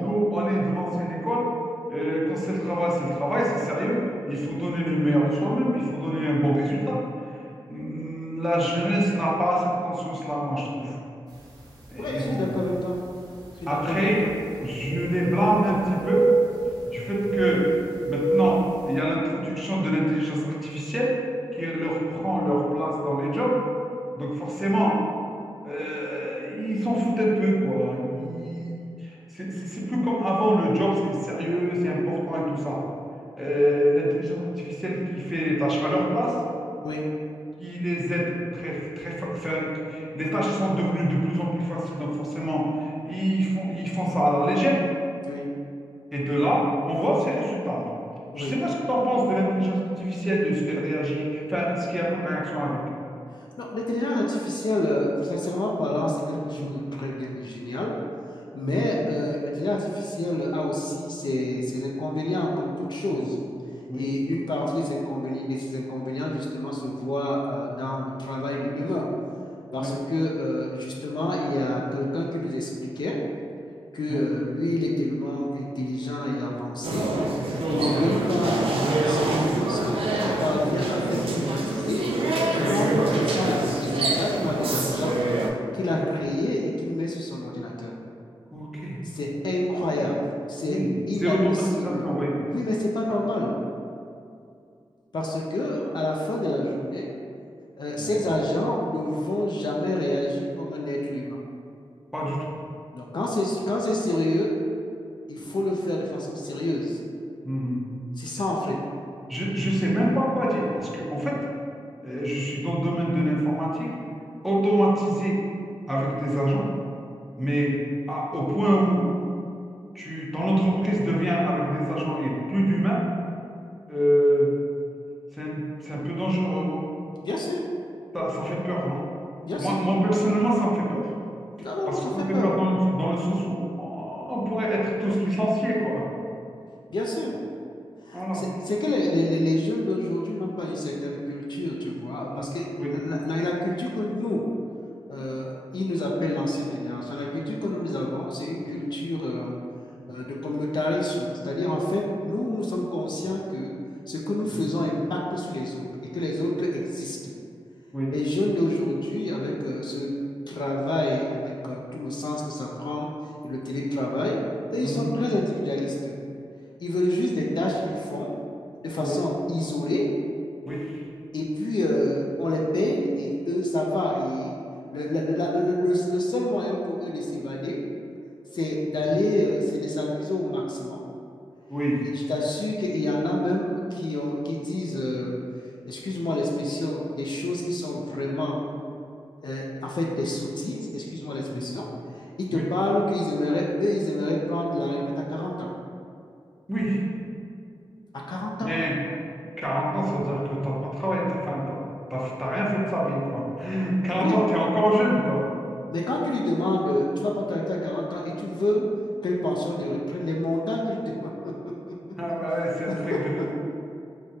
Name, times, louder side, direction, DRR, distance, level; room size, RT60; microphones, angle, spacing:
voice 1, 0.0-1.5 1.9-7.0 7.3-7.4 7.7-11.0 11.9-12.4 13.7-14.2 14.6-16.2 16.9-17.7 18.0-21.2 21.5-23.6 24.2-25.0 25.6-32.8 33.4-36.4 37.6-44.9 46.1-47.9 48.4-52.8 56.6-56.7 58.6-58.9 63.1-63.3 63.9-64.0 69.8-69.9 74.1-74.2 77.7-77.9 80.7-80.8 85.9-86.0 88.5-89.0 90.7-90.9 91.2-92.4 93.1-93.2 98.0-98.1 102.1-102.5 107.4-107.8 109.3-111.4 112.0-113.9 114.4-115.4 115.9-116.7 117.4-117.8 118.1-119.1 119.9-123.0 123.9-124.5 125.4-126.8 128.1-129.0 129.6-131.1 131.9-136.0 138.1-138.4 142.3-142.5 142.8-142.9 157.9-158.1 164.8-165.1 169.0-169.2 170.7-171.0 181.7-182.0 191.5-191.6 192.5-192.7 196.7-197.0 198.6-198.9 199.6-201.8 202.1-205.5 212.2-213.5, equal, ahead, -6 dB, 0.6 m, -25 dB
sound 1, 11.6-11.7 12.5-12.6 14.5-15.7 16.0-16.8 17.2-18.6, right 3 dB, 40° right, 0.8 m, -25 dB
voice 2, 12.0-13.0 13.5-14.3 36.8-37.0 45.2-45.5 48.3-48.5 53.6-58.0 58.3-63.4 63.9-69.1 69.7-73.2 73.9-77.1 77.7-82.1 82.5-85.2 85.7-88.0 89.0-90.2 90.5-90.8 91.1-92.0 92.5-93.5 95.1-97.2 97.8-101.4 102.9-104.5 105.3-107.0 108.2-108.8 127.2-127.6 129.4-129.8 131.6-132.6 136.9-137.4 138.0-144.4 145.1-149.6 150.1-153.7 154.1-155.9 156.1-157.3 158.1-160.1 160.5-163.1 163.4-164.4 164.7-166.1 166.8-168.4 168.8-170.1 171.3-174.5 174.9-177.8 178.5-181.1 182.1-185.4 185.9-188.6 189.4-195.7 198.3-198.7 204.2-204.3 205.9-208.8 209.2-211.5 211.9-212.0 212.9-213.5, left 1 dB, 55° left, -2 dB, 0.4 m, -28 dB
sound 2, 76.8-85.5, right 2 dB, 85° right, 0.4 m, -26 dB
4.9 x 2.1 x 2.7 m, 2.4 s
wide cardioid pair, 120°, 9 cm